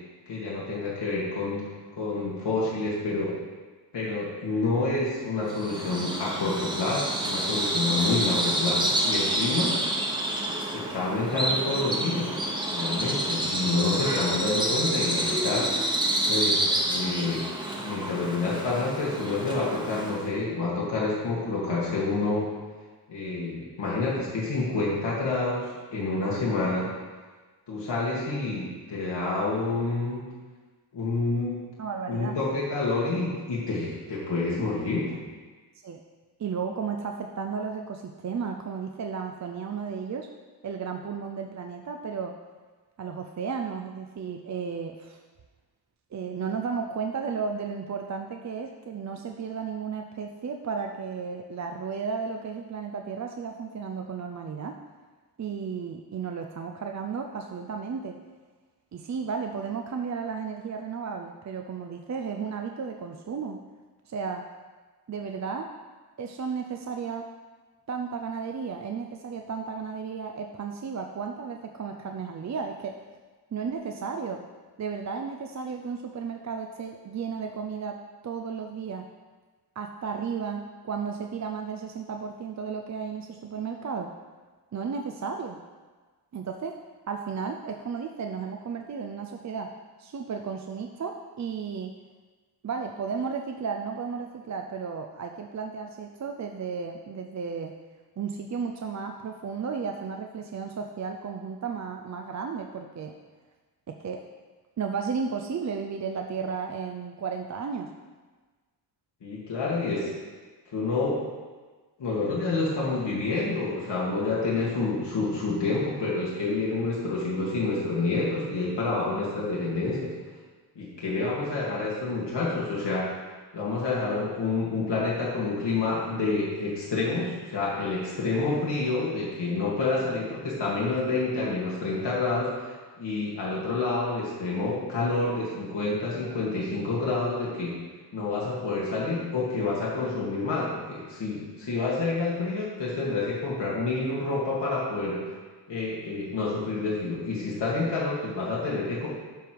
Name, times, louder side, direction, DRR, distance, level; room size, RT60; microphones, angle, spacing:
voice 1, 0.3-3.4 3.9-9.8 10.7-12.4 12.7-15.7 16.3-17.5 17.8-22.5 23.1-26.9 27.7-30.2 30.9-31.6 32.1-35.2 109.2-110.1 110.7-111.2 112.0-120.1 120.8-123.1 123.5-137.8 138.1-145.3 145.7-149.1, left 3 dB, 90° left, -6 dB, 2.2 m, -28 dB
Bird vocalization bird call bird song, 5.5-20.3, right 1 dB, 10° right, 1.0 m, -28 dB
voice 2, 31.8-32.4 35.8-36.0 36.4-40.3 40.6-42.4 43.0-45.2 46.1-54.8 55.4-58.2 58.9-63.6 64.1-64.5 65.1-65.7 66.2-67.3 67.9-73.0 73.5-74.4 74.8-79.1 79.8-84.1 84.7-85.6 86.3-86.8 87.1-89.7 90.0-92.0 92.6-97.8 98.2-103.2 103.9-104.2 104.8-107.9, right 6 dB, 45° right, 4 dB, 0.5 m, -34 dB
12.5 x 5.1 x 4.7 m, 1.3 s
wide cardioid pair, 175°, 41 cm